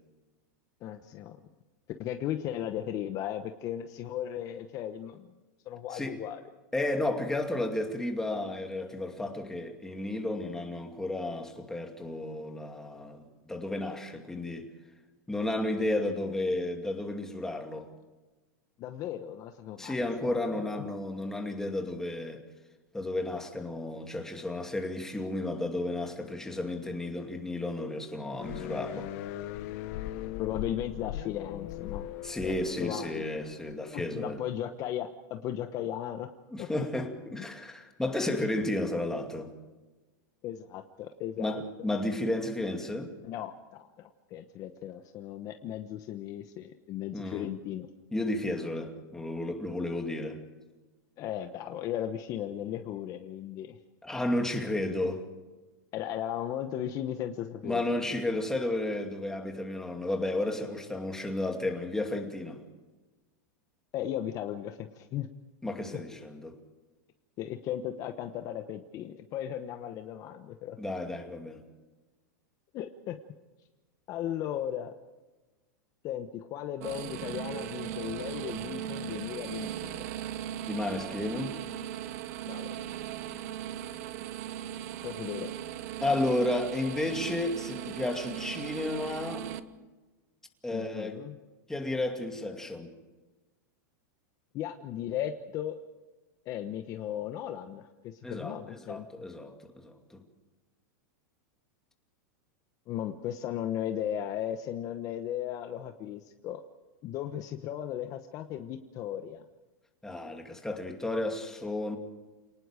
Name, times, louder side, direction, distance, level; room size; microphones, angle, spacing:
voice 1, 0.8-1.4 2.0-5.3 5.6-6.4 18.8-20.9 30.4-32.1 32.4-33.3 33.9-36.3 36.6-36.7 37.3-37.6 40.4-41.6 43.2-47.9 51.2-53.8 55.9-58.3 63.9-65.3 67.4-70.8 72.7-73.2 74.1-74.9 76.0-80.0 82.4-82.7 85.0-85.5 90.7-91.4 94.5-95.8 96.5-99.1 102.9-106.6 107.0-109.4, left 11 dB, 35° left, 1.1 m, -36 dB
voice 2, 6.7-14.7 15.3-17.9 19.8-22.4 22.9-29.1 32.2-34.4 36.5-39.5 41.4-43.1 47.1-47.5 48.1-50.4 54.0-55.2 57.6-62.6 65.6-66.6 70.8-71.6 80.7-81.5 86.0-89.4 90.6-91.2 91.7-92.9 98.2-98.5 98.8-100.2 110.0-112.0, left 1 dB, 5° left, 2.5 m, -32 dB
sound 1, 28.4-33.7, left 13 dB, 55° left, 1.2 m, -39 dB
sound 2, 76.8-89.6, right 11 dB, 60° right, 1.2 m, -38 dB
29.0 x 19.5 x 5.1 m
supercardioid pair, 140°, 10 cm